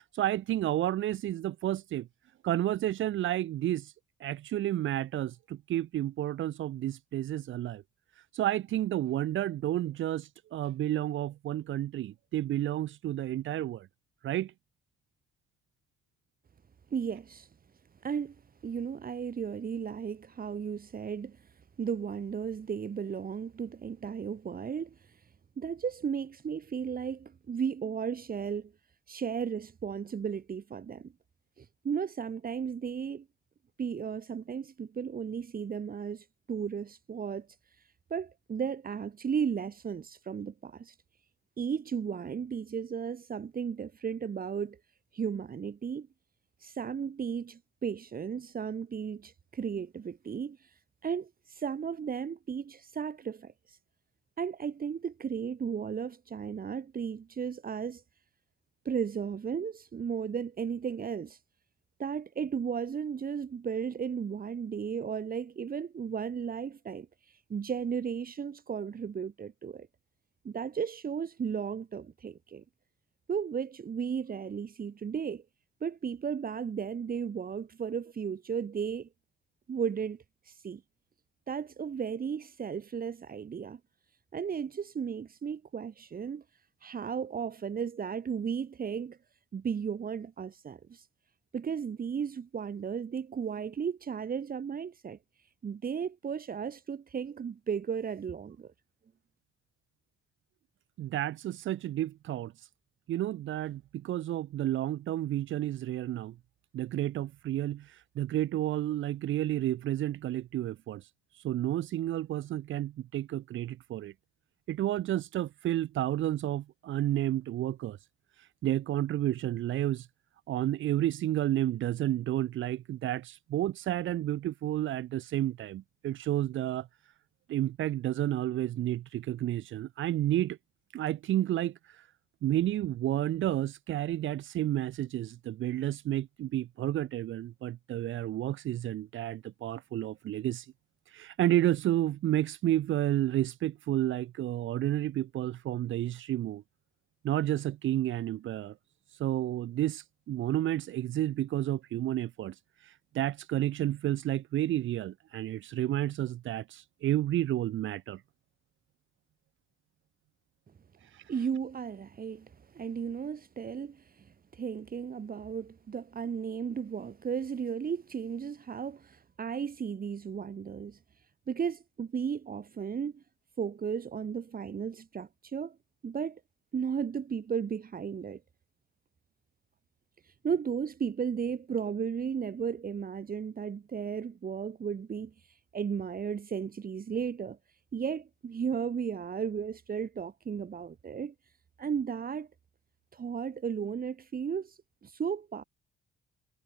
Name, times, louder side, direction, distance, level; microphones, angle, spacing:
voice 1, 0.1-2.1 2.4-3.9 4.2-7.8 8.2-13.9 14.2-14.5 101.0-102.7 103.1-106.3 106.7-111.1 111.3-114.1 114.7-118.0 118.4-120.1 120.5-126.9 127.5-130.6 130.9-132.1 132.4-140.7 141.1-146.6 147.2-148.7 149.1-158.2 161.1-161.2, right 13 dB, 80° right, 3.5 m, -31 dB
voice 2, 16.9-17.5 18.0-18.4 18.6-21.5 21.8-25.2 25.6-28.7 29.1-31.1 31.6-33.3 33.8-37.5 37.8-41.0 41.6-44.8 45.1-46.1 46.6-53.8 54.4-58.0 58.8-61.4 62.0-69.9 70.4-72.6 73.3-75.4 75.8-79.1 79.7-80.8 81.5-83.8 84.3-86.4 86.8-89.2 89.5-91.1 91.5-95.2 95.6-98.7 161.3-171.0 171.5-173.2 173.6-175.8 176.0-176.4 176.7-178.4 180.2-187.6 187.9-191.3 191.8-192.5 193.1-195.6, right 7 dB, 45° right, 4.0 m, -35 dB
cardioid pair, 90°, 20 cm